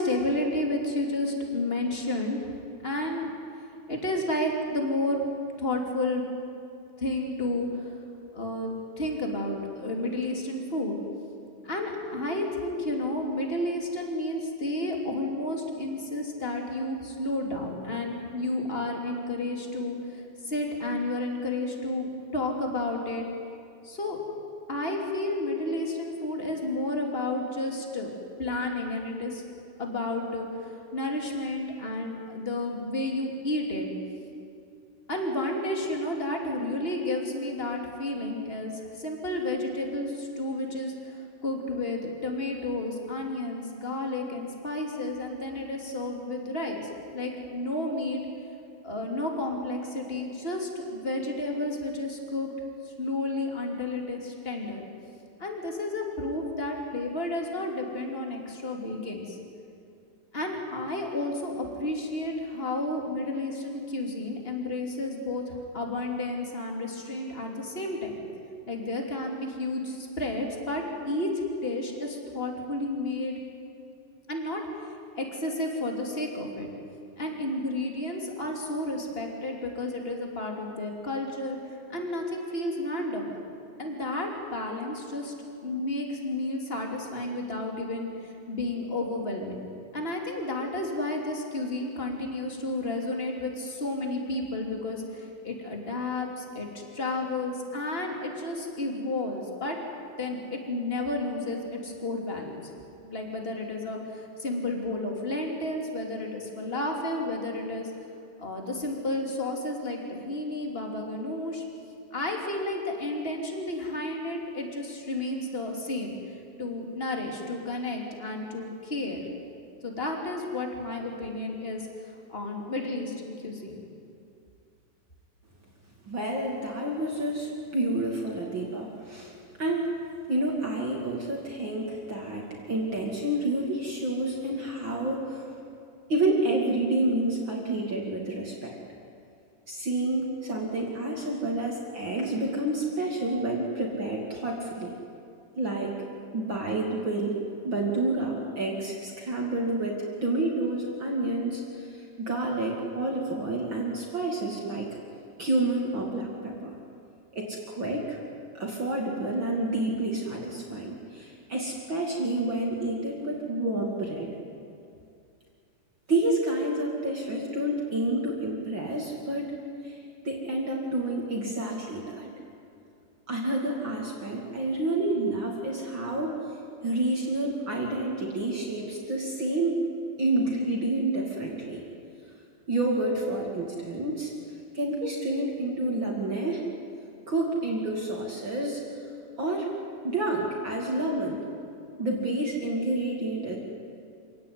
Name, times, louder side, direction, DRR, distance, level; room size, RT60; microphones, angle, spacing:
voice 1, 0.0-2.5 2.8-3.3 3.9-5.2 5.6-6.2 7.0-7.7 8.3-8.7 9.0-11.0 11.6-23.3 23.8-24.2 24.7-28.1 28.4-29.4 29.8-33.9 35.1-40.9 41.4-48.2 48.8-52.5 53.0-54.9 55.4-59.4 60.3-68.2 68.7-73.3 74.3-74.9 75.2-76.7 77.2-81.6 81.9-83.3 83.8-85.3 85.6-89.6 89.9-96.7 96.9-99.8 100.2-102.7 103.0-107.9 108.4-111.6 112.1-116.2 116.6-119.3 119.8-121.9 122.3-123.8, left 2 dB, 20° left, 1 dB, 3.1 m, -31 dB
voice 2, 126.0-129.9 130.3-135.5 136.1-138.7 139.7-144.9 145.6-145.9 146.3-147.4 147.6-154.9 155.4-156.7 157.3-158.2 158.5-164.4 166.1-169.5 169.8-172.3 173.3-176.3 176.8-179.8 180.2-181.8 182.7-184.3 184.7-186.6 187.3-188.8 189.4-189.7 190.0-191.4 192.0-193.6, right 2 dB, 40° right, -2 dB, 3.2 m, -29 dB
27.0 x 17.0 x 9.6 m, 2.4 s
omnidirectional pair, 3.4 m